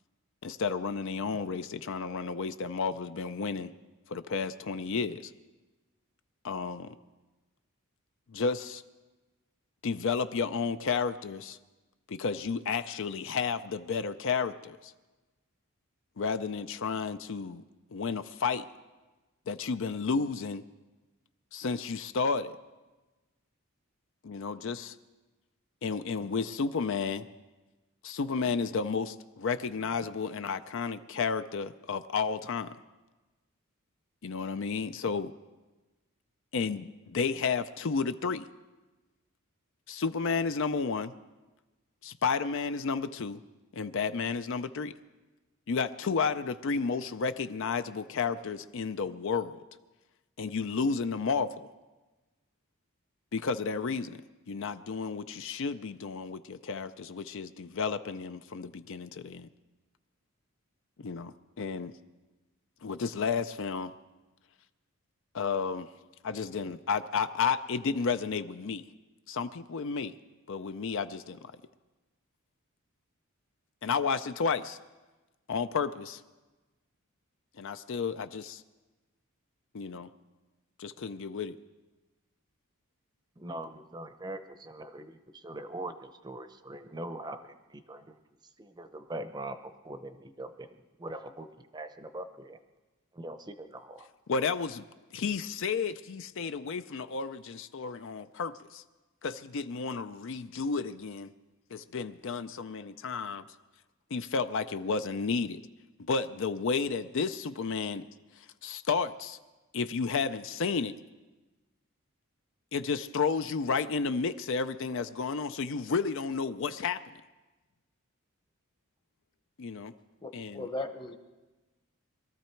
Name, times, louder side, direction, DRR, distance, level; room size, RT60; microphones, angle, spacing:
voice 1, 0.4-3.7 4.1-5.2 6.4-6.9 8.3-8.8 9.8-11.6 12.1-14.9 16.2-17.6 17.9-18.6 19.5-20.6 21.5-22.5 24.2-24.9 25.8-27.2 28.0-32.7 34.2-35.3 36.5-38.4 39.9-41.1 42.0-43.4 43.7-44.9 45.7-49.6 50.4-51.5 53.3-54.2 54.5-59.5 61.0-61.9 62.8-63.9 65.3-65.9 66.2-68.8 69.3-70.1 70.5-71.5 73.8-74.8 75.5-76.2 77.6-78.6 79.7-80.1 80.8-81.6 94.3-94.8 95.1-98.8 99.2-101.3 101.7-103.4 104.1-105.6 106.1-108.0 108.6-109.4 109.7-110.9 112.7-117.0 119.6-119.9 120.3-120.7, left 5 dB, 60° left, 11 dB, 0.5 m, -32 dB
voice 2, 83.4-88.2 88.6-91.5 91.7-92.6 93.1-94.1, right 1 dB, 20° right, 9 dB, 0.7 m, -42 dB
voice 3, 120.2-121.2, left 2 dB, 20° left, 8 dB, 0.9 m, -37 dB
22.5 x 13.5 x 4.5 m, 1.2 s
head